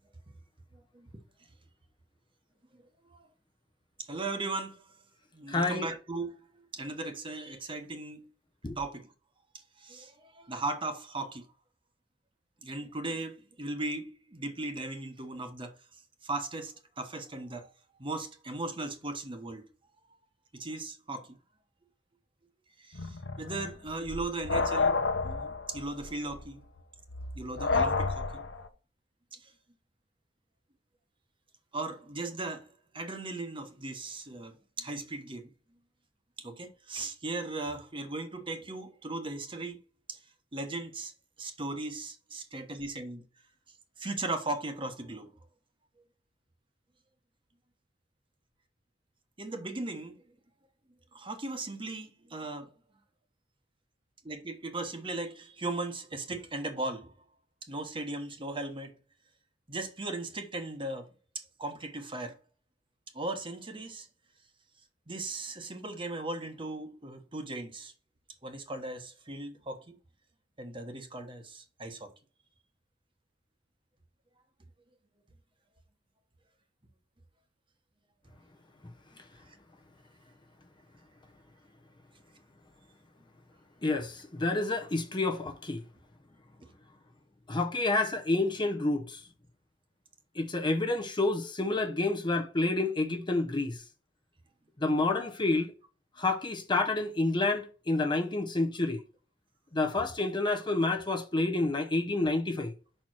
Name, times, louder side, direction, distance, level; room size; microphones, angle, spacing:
voice 1, 4.1-4.9 5.3-6.4 6.7-8.2 8.8-9.1 9.8-11.5 12.6-15.7 16.2-17.7 18.0-19.7 20.5-21.4 22.8-26.6 27.3-28.4 29.3-29.5 31.7-32.7 32.9-35.5 36.4-39.8 40.1-40.2 40.5-41.1 41.4-43.2 44.0-45.3 49.4-50.2 51.1-52.7 54.2-57.1 57.6-58.9 59.7-61.1 61.3-62.4 63.1-64.1 65.1-67.9 68.4-69.9 70.6-72.1 79.5-79.6, right 2 dB, 30° right, 1.1 m, -37 dB
voice 2, 5.5-5.9 8.6-8.8 83.8-85.8 87.5-89.2 90.4-93.8 94.8-95.7 96.2-99.0 99.7-102.7, left 2 dB, 25° left, 0.8 m, -29 dB
sound 1, 22.9-28.7, left 4 dB, 85° left, 1.0 m, -31 dB
6.0 x 4.4 x 6.1 m
head